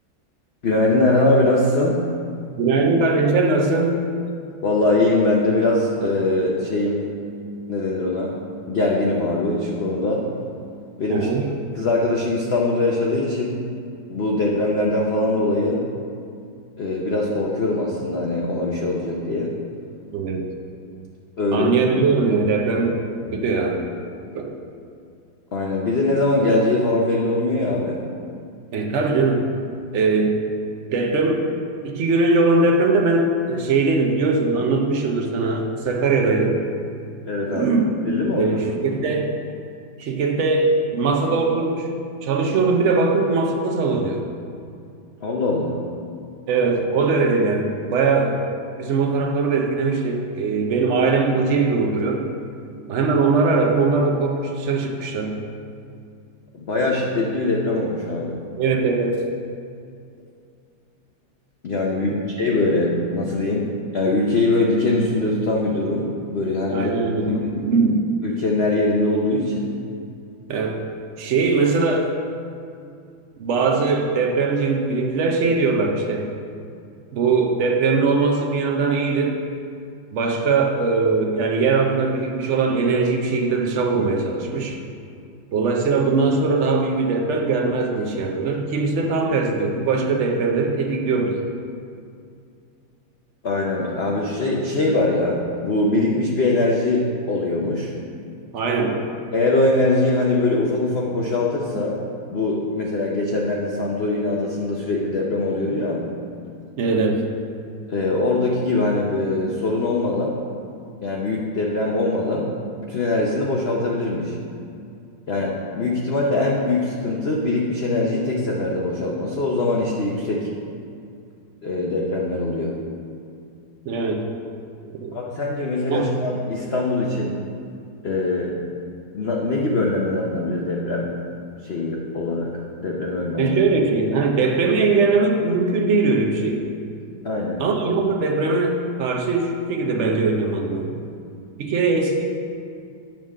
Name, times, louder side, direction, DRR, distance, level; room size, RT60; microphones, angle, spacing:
voice 1, 0.6-2.0 4.6-7.1 7.7-8.4 8.7-10.3 11.0-13.6 14.1-15.9 16.8-19.5 21.4-21.7 25.5-28.0 37.3-37.7 38.1-38.6 45.2-45.8 56.5-58.4 61.6-66.9 67.3-67.5 68.2-69.7 93.4-97.9 99.3-102.0 102.3-106.1 107.9-110.4 111.0-112.5 112.8-114.4 115.3-120.5 121.6-122.8 125.1-127.4 128.0-128.6 129.1-131.2 131.6-133.6 137.2-137.7, left 2 dB, 90° left, -2 dB, 0.5 m, -22 dB
voice 2, 2.6-4.1 11.1-11.5 20.1-20.4 21.5-22.9 23.3-23.8 24.3-24.6 28.7-29.5 29.9-30.4 30.9-31.5 31.8-36.6 37.5-37.9 38.4-39.3 40.0-41.9 42.2-44.2 46.5-48.5 48.8-52.3 52.9-55.4 58.6-59.2 62.0-62.2 66.7-68.0 70.5-70.8 71.2-72.1 73.4-76.3 77.1-79.4 80.1-84.8 85.5-91.4 98.5-99.0 106.8-107.3 123.9-124.3 124.9-125.2 125.9-126.1 133.4-136.6 137.6-141.0 141.6-142.2, right 3 dB, 80° right, 1 dB, 0.6 m, -21 dB
8.9 x 3.6 x 6.4 m, 2.4 s
omnidirectional pair, 2.1 m